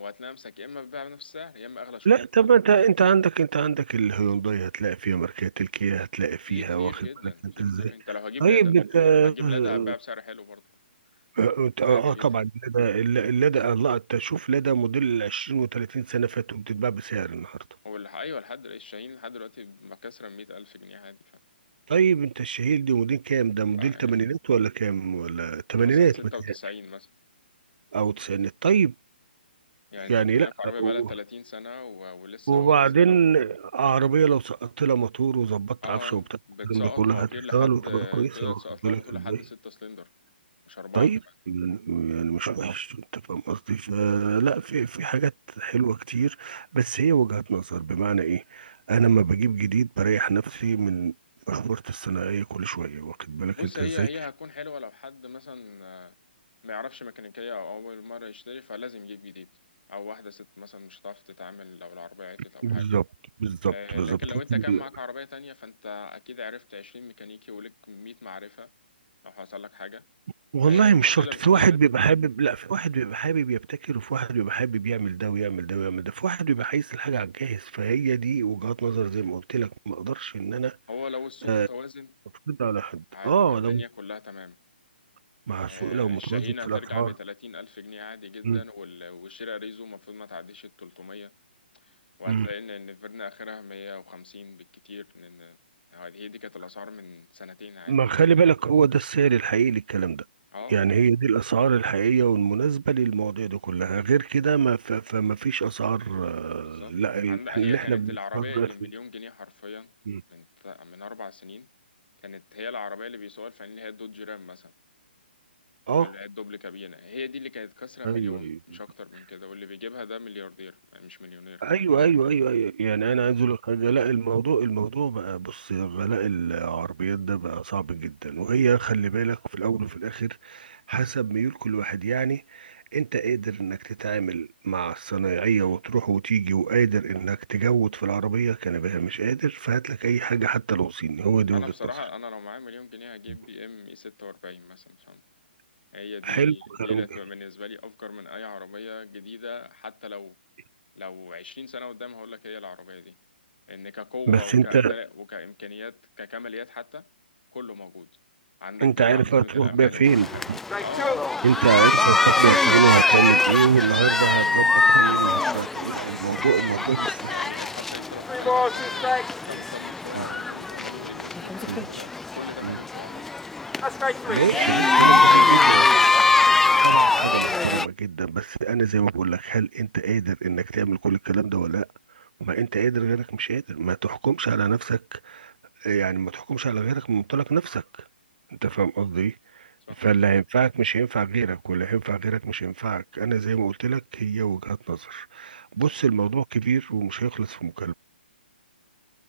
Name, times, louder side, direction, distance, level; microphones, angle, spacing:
voice 1, 0.0-2.2 6.5-8.7 9.0-10.6 11.8-12.3 17.8-21.2 23.7-24.3 25.7-27.1 29.9-32.7 35.8-40.1 40.7-41.1 53.6-56.1 56.6-59.5 59.9-62.9 63.7-68.7 69.2-70.0 70.7-71.7 80.9-82.1 83.1-84.6 85.7-91.3 92.2-95.6 95.9-98.0 100.5-100.8 106.6-107.0 107.3-109.9 110.3-111.7 112.2-114.7 116.0-121.9 123.0-123.2 141.5-145.2 145.9-150.4 151.0-153.2 153.7-157.1 157.5-158.1 158.6-160.4 160.8-161.2 167.3-169.1 169.5-173.3 174.3-175.5 189.9-190.0, left 5 dB, 65° left, 5.6 m, -38 dB
voice 2, 2.0-7.9 8.4-9.9 11.4-17.6 21.9-26.2 27.9-28.9 30.1-30.5 30.8-31.1 32.5-36.2 36.6-39.4 40.9-41.2 41.5-51.1 51.5-54.1 62.6-63.0 63.4-64.2 64.5-64.8 70.5-80.8 81.5-81.7 82.5-83.8 85.5-87.1 88.4-88.6 92.3-92.5 97.9-100.2 100.7-108.7 110.1-110.2 115.9-116.1 118.0-118.6 121.6-141.7 143.3-143.4 146.2-147.1 154.3-154.9 158.8-160.6 161.4-167.3 170.1-170.3 171.7-171.9 172.6-172.8 174.3-176.1 176.8-181.9 182.2-185.5 185.8-188.0 188.5-189.7 190.0-197.9, right 7 dB, 55° right, 2.4 m, -24 dB
sound 1, 160.1-177.9, left 3 dB, 5° left, 0.6 m, -22 dB
figure-of-eight pair, 130°, 6 cm